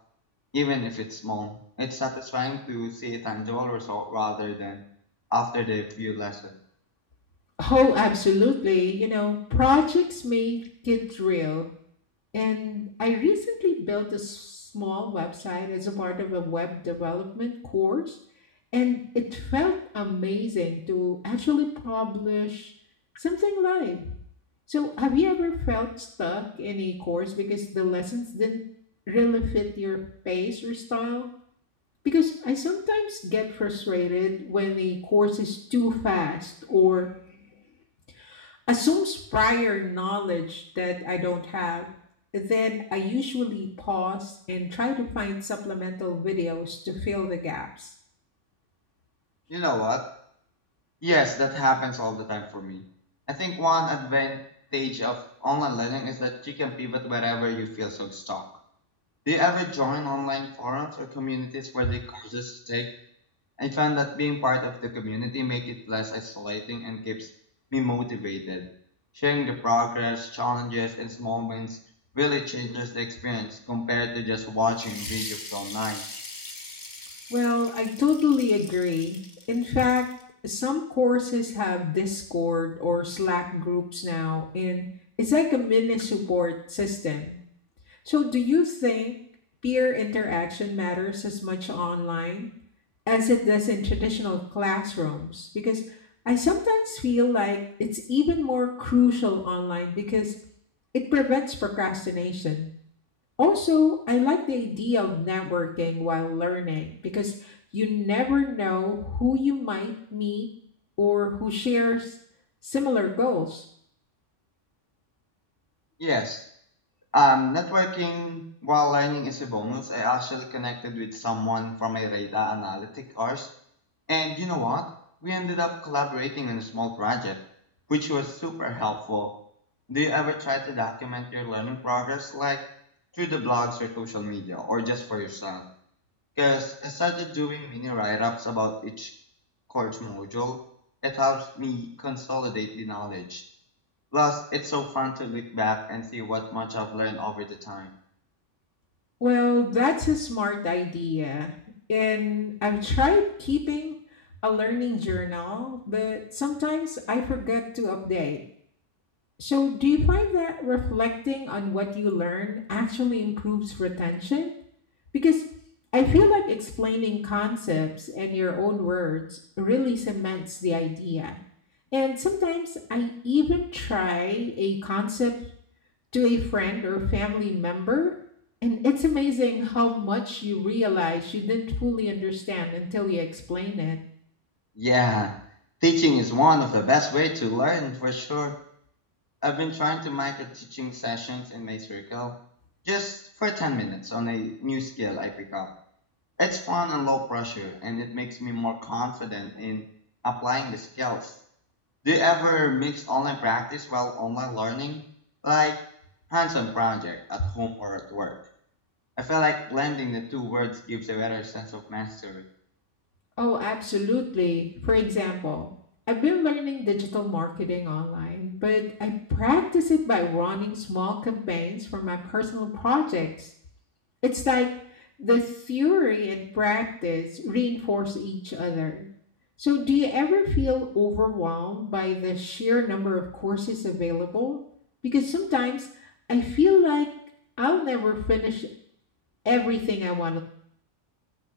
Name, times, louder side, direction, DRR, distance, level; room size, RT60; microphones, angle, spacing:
voice 1, 0.5-4.8 5.3-6.5 49.5-50.0 51.0-52.8 53.4-54.4 54.7-55.2 55.4-58.4 59.3-62.8 63.6-67.3 67.7-68.7 69.2-71.8 72.2-76.0 116.0-116.4 117.1-123.5 124.1-124.8 125.2-127.4 127.9-129.3 129.9-132.6 133.2-135.6 136.4-139.1 139.7-140.6 141.0-143.4 144.1-147.9 184.8-185.3 185.8-188.5 189.4-192.3 192.9-195.7 196.4-199.8 200.2-201.3 202.0-205.0 205.4-205.7 206.3-208.3 209.2-212.4, left 2 dB, 15° left, 2 dB, 1.9 m, -27 dB
voice 2, 7.6-11.7 12.3-18.2 18.7-22.7 23.2-24.1 24.7-28.6 29.1-31.3 32.0-37.1 37.4-37.5 38.2-41.9 42.3-47.9 77.3-79.2 79.5-80.1 80.4-84.9 85.2-87.4 88.0-89.1 89.6-92.5 93.1-95.8 96.2-100.3 100.9-102.7 103.4-110.5 111.0-112.1 112.6-113.6 149.2-151.5 151.9-153.9 154.4-158.4 159.4-164.5 165.2-165.4 165.9-171.4 171.9-175.3 176.1-178.1 178.6-184.0 213.4-215.7 216.1-223.5 224.2-224.7 225.0-229.1 229.6-234.6 235.0-237.1 237.6-238.7 239.4-240.4, left 5 dB, 85° left, -1 dB, 1.7 m, -25 dB
sound 1, 74.7-80.2, left 2 dB, 40° left, 1.9 m, -40 dB
14.5 x 8.2 x 5.3 m, 0.64 s
omnidirectional pair, 1.2 m